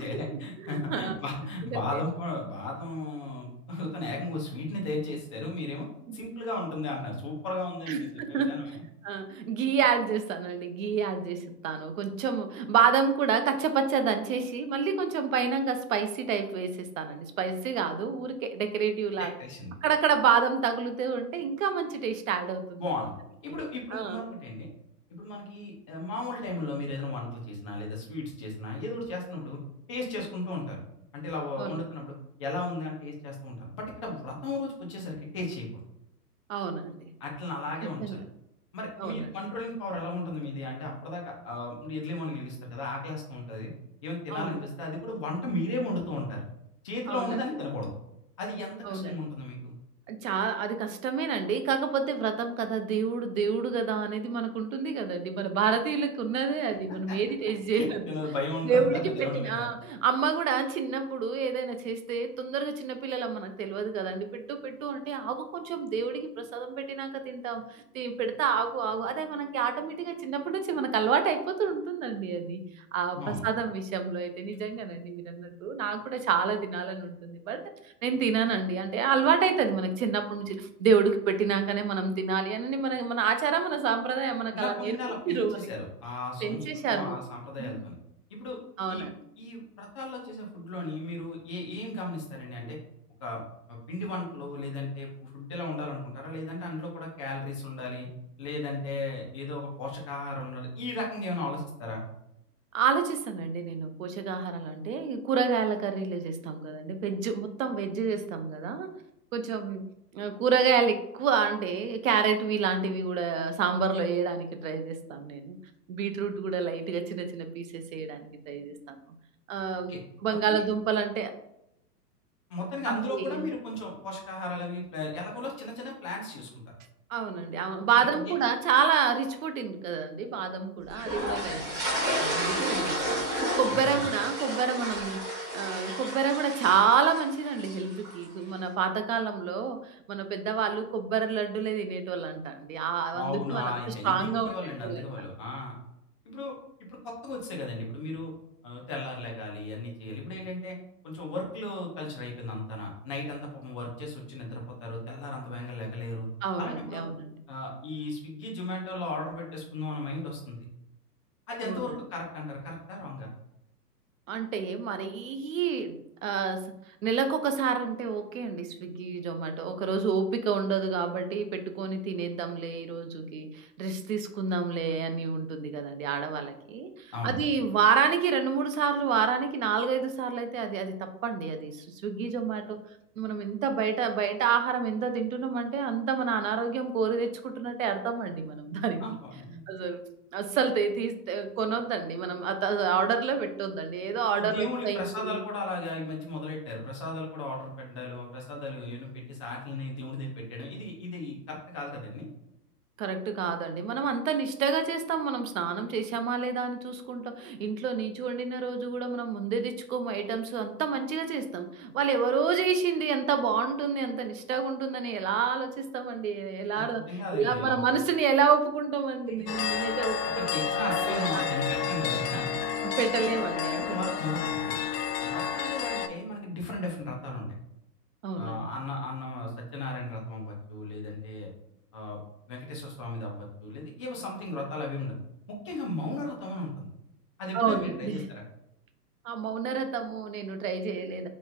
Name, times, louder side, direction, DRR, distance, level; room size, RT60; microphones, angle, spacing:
voice 1, 0.0-5.8 6.1-8.8 19.2-19.7 22.8-23.1 23.4-24.7 25.1-29.6 29.9-30.8 31.1-32.1 32.4-35.8 37.2-38.2 38.7-43.7 44.0-46.4 46.8-47.9 48.4-49.7 57.1-57.2 57.7-59.7 73.2-73.5 84.5-87.9 88.3-88.6 88.9-89.1 89.4-92.8 93.2-93.4 93.7-98.1 98.4-102.0 119.9-120.0 122.5-126.5 128.0-128.3 133.8-134.1 143.1-145.7 146.3-146.5 146.8-148.3 148.6-150.8 151.0-156.3 156.6-157.1 157.5-160.6 161.5-163.3 177.1-177.4 189.0-189.6 194.3-202.3 216.7-217.8 219.3-219.5 220.4-222.5 223.2-223.4 223.7-224.8 225.2-227.5 228.3-231.5 231.9-232.2 232.5-235.1 235.5-236.9 237.4-238.4, left 2 dB, 20° left, -1 dB, 0.3 m, -35 dB
voice 2, 0.7-1.2 1.9-2.0 6.1-6.3 7.9-8.5 9.0-19.3 19.8-22.9 23.5-23.6 23.9-24.2 31.6-31.8 36.5-37.1 37.8-38.2 39.0-39.3 44.3-44.6 47.1-47.4 48.8-49.2 50.1-58.2 58.6-85.0 85.3-85.7 86.4-87.2 87.6-87.8 88.8-89.1 102.7-108.9 109.3-109.8 110.1-115.6 115.9-119.0 119.5-121.3 122.9-123.4 127.1-144.5 144.8-145.0 156.4-157.3 161.6-161.8 164.3-166.7 167.0-182.8 183.2-189.1 189.7-190.0 190.3-195.4 203.0-217.1 217.3-220.6 220.9-221.5 222.8-224.0 228.2-228.7 237.5-238.2 239.2-241.3, right 6 dB, 55° right, 8 dB, 0.6 m, -29 dB
sound 1, 130.9-138.2, equal, 5° right, 0.7 m, -32 dB
sound 2, 219.5-226.1, left 8 dB, 75° left, 0.5 m, -30 dB
2.9 x 2.4 x 3.8 m, 0.81 s
hypercardioid pair, 120°, 49 cm